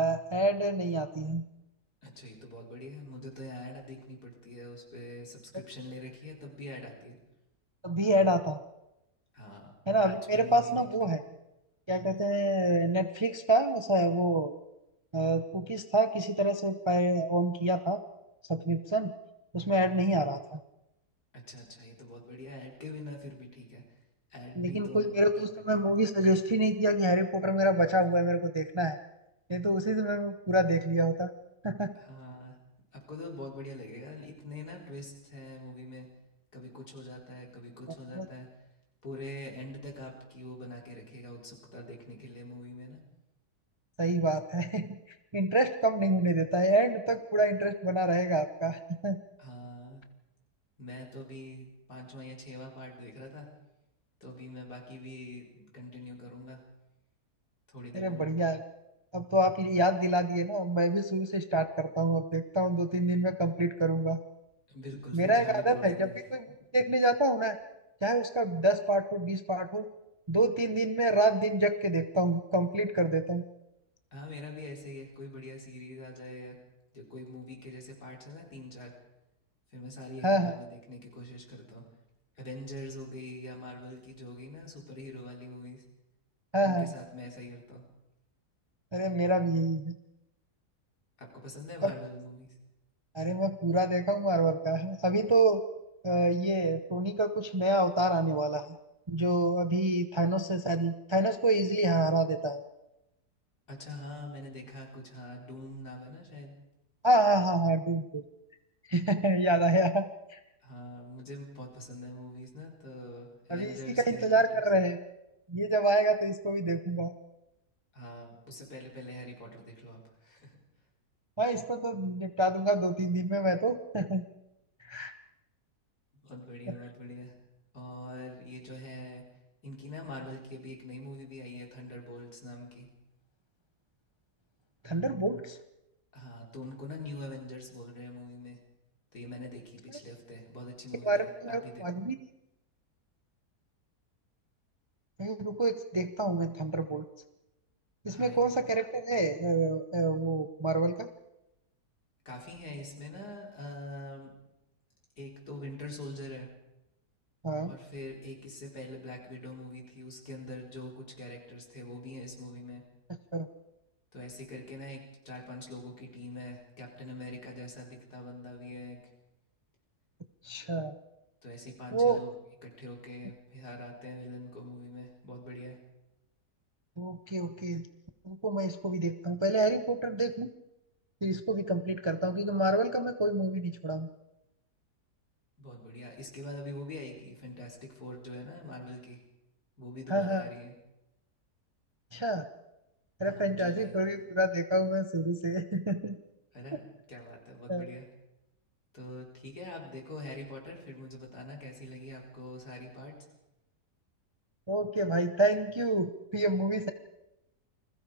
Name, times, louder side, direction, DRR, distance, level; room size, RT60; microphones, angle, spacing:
voice 1, 0.0-1.4 7.8-8.6 9.9-11.2 11.9-14.5 15.1-18.0 18.5-19.1 19.5-20.6 24.6-29.0 29.5-31.3 31.6-31.9 38.1-38.3 44.0-45.0 45.3-49.2 57.9-58.6 59.1-64.2 65.1-66.4 66.7-67.6 68.0-69.8 70.3-73.4 80.2-80.5 86.5-86.9 88.9-90.0 91.8-91.9 93.1-95.6 96.0-98.8 99.1-102.6 107.0-108.2 108.9-110.4 113.5-115.0 115.5-117.1 121.4-124.2 124.8-125.1 134.8-135.6 141.0-142.2 145.2-147.1 148.0-151.1 157.4-157.7 163.3-163.5 170.4-170.9 171.9-172.2 177.0-177.8 178.2-180.5 181.2-184.1 190.1-190.4 192.1-192.5 193.2-196.2 197.7-197.9 204.7-206.9, right 1 dB, 25° right, 8 dB, 0.6 m, -27 dB
voice 2, 2.0-7.2 9.3-9.7 10.3-11.2 21.3-23.8 24.3-25.9 31.9-32.6 32.9-36.1 36.5-38.5 39.0-43.0 49.4-50.0 50.8-53.5 54.2-56.6 57.7-58.3 64.7-66.2 74.1-76.6 76.9-78.9 79.7-81.8 82.4-85.8 86.6-87.8 91.2-92.6 103.7-106.5 110.6-114.6 117.9-120.6 126.2-127.3 127.7-129.2 129.6-132.9 136.1-138.6 139.1-142.0 148.1-148.5 152.3-154.3 155.2-156.5 157.7-162.8 164.1-169.0 171.4-172.3 172.6-175.8 185.6-189.2 189.8-190.7 193.2-194.2 196.5-198.1 198.9-203.1, left 1 dB, 70° left, 0 dB, 4.7 m, -44 dB
29.0 x 21.0 x 5.0 m, 0.93 s
omnidirectional pair, 1.8 m